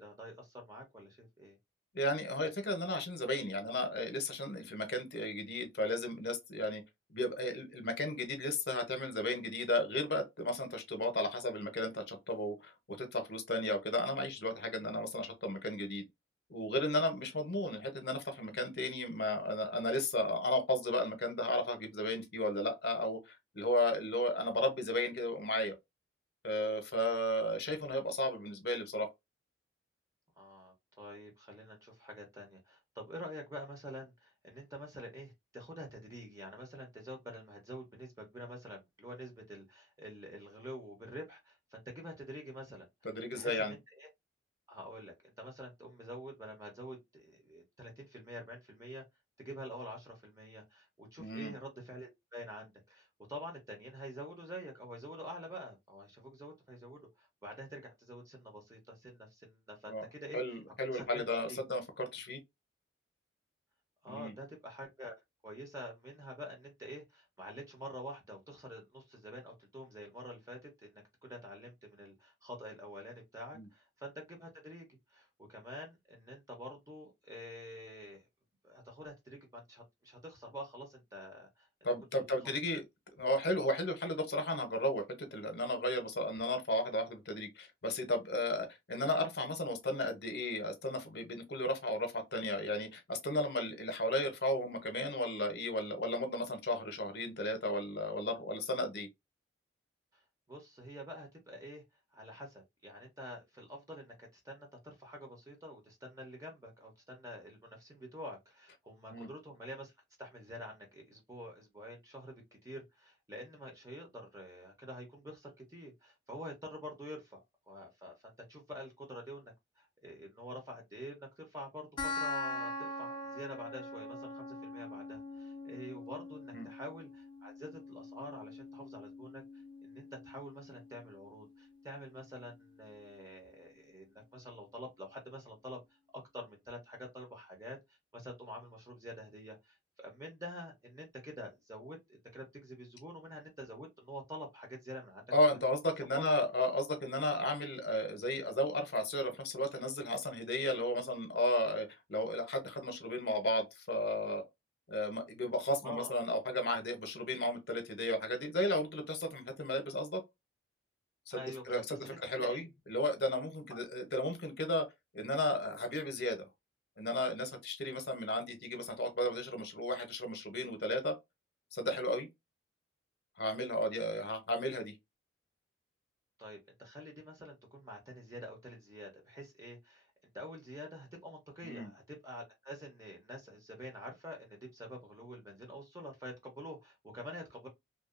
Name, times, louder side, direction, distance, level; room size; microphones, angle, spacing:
voice 1, 0.0-1.6 30.4-42.9 43.3-44.1 44.7-49.0 49.4-60.4 60.9-61.6 64.0-65.1 65.4-78.2 78.6-81.7 82.1-82.8 100.1-100.2 100.5-101.8 102.1-109.9 110.2-129.4 129.8-135.8 136.1-137.8 138.1-145.3 146.1-146.3 155.8-156.2 161.3-162.0 162.4-162.6 176.4-187.7, equal, 20° right, 0.8 m, -48 dB
voice 2, 1.9-6.8 7.1-16.0 16.5-25.8 26.4-29.1 43.0-43.7 51.2-51.5 59.9-60.1 60.3-62.4 64.1-64.3 73.5-73.7 81.8-82.8 83.2-99.1 109.1-109.3 126.5-126.7 145.3-154.4 154.9-160.2 161.3-164.8 165.1-166.4 167.0-171.1 171.7-172.3 173.4-174.9 181.6-181.9, left 1 dB, 60° left, 0.7 m, -34 dB
sound 1, 122.0-133.0, left 2 dB, 25° left, 0.4 m, -43 dB
2.7 x 2.3 x 2.4 m
head